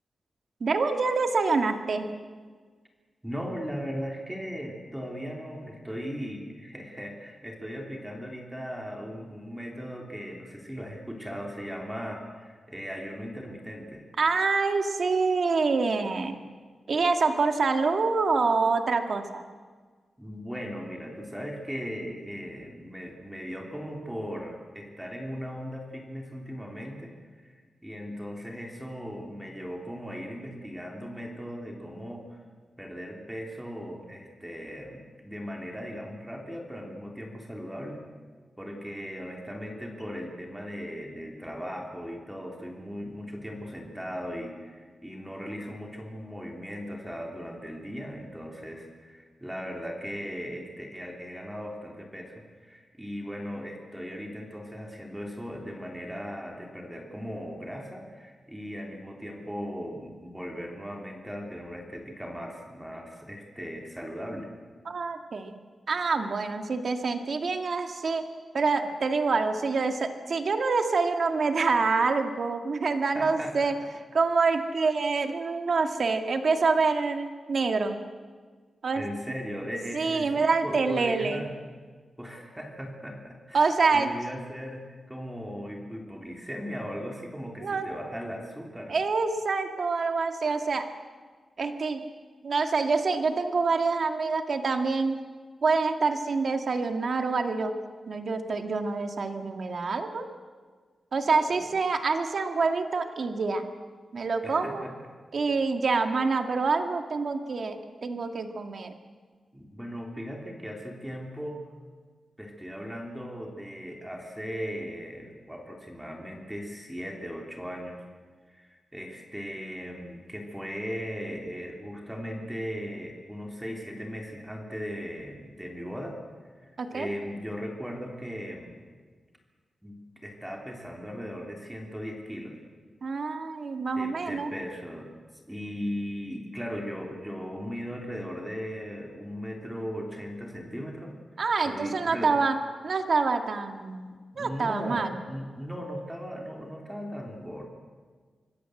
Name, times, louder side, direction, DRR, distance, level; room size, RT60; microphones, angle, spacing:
voice 1, 0.6-2.1 14.2-16.4 16.9-19.5 64.9-65.6 65.9-68.2 68.5-73.7 74.1-78.0 78.8-79.0 79.9-81.5 83.5-84.1 87.6-87.9 88.9-90.9 91.6-92.0 92.4-95.2 95.6-97.7 98.1-100.3 101.1-103.6 104.1-104.9 105.3-109.0 126.8-127.1 133.0-134.5 141.4-142.6 142.8-145.1, right 4 dB, 55° right, 5 dB, 2.0 m, -26 dB
voice 2, 3.2-14.0 20.2-27.1 27.4-27.6 27.8-32.4 32.8-38.0 38.6-64.5 73.1-73.7 78.9-81.5 82.2-89.0 101.5-101.6 104.4-104.9 109.5-111.6 112.4-118.0 118.5-126.2 126.6-128.8 129.8-132.6 133.9-135.1 135.5-141.1 141.6-142.4 144.3-147.7, equal, 5° right, 1 dB, 3.3 m, -38 dB
25.5 x 22.0 x 7.8 m, 1.5 s
wide cardioid pair, 155°, 0 cm